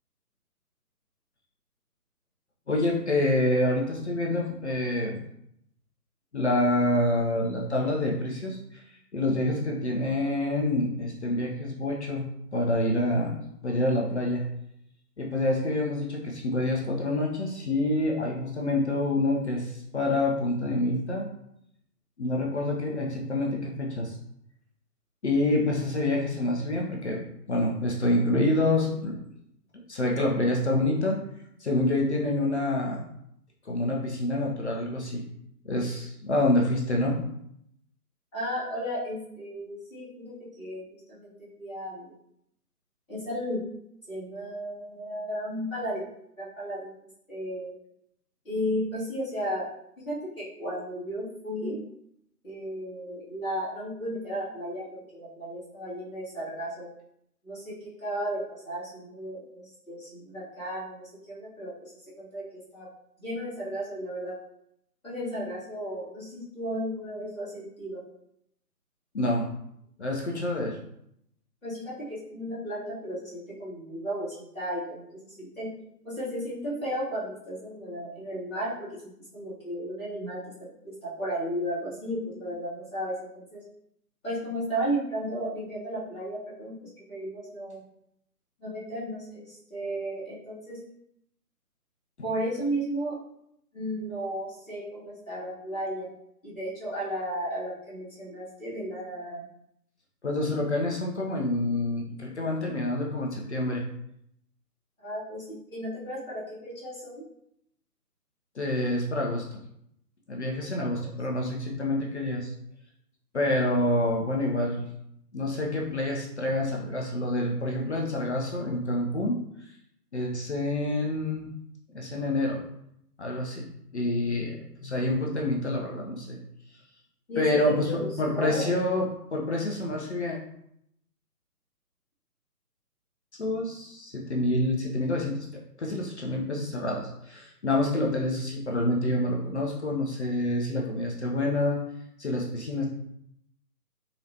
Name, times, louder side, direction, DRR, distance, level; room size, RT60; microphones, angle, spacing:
voice 1, 2.7-5.2 6.3-8.8 9.1-14.4 15.2-21.3 22.2-24.2 25.2-27.2 27.5-29.1 29.9-31.2 31.6-33.0 33.6-35.2 35.6-37.2 69.1-69.5 70.0-70.8 100.2-103.8 108.5-109.6 110.3-112.5 113.3-114.9 115.3-119.7 120.1-121.5 121.9-122.6 123.2-123.7 123.9-126.4 127.3-130.4 133.4-135.5 135.8-141.8 142.2-142.9, left 1 dB, 45° left, -1 dB, 0.6 m, -27 dB
voice 2, 38.3-40.8 41.1-41.3 41.6-42.1 43.1-43.6 44.1-46.0 46.4-46.9 47.3-47.7 48.4-49.7 50.0-51.8 52.4-56.9 57.4-62.9 63.2-64.3 65.0-68.0 71.6-75.7 76.0-80.4 80.8-83.6 84.2-86.7 87.1-87.8 88.6-90.8 92.2-93.1 93.7-96.1 96.4-99.4 105.0-107.2 111.0-111.1 127.3-129.0, equal, ahead, -32 dB, 0.7 m, -34 dB
3.9 x 3.2 x 2.7 m, 0.74 s
figure-of-eight pair, 150°, 47 cm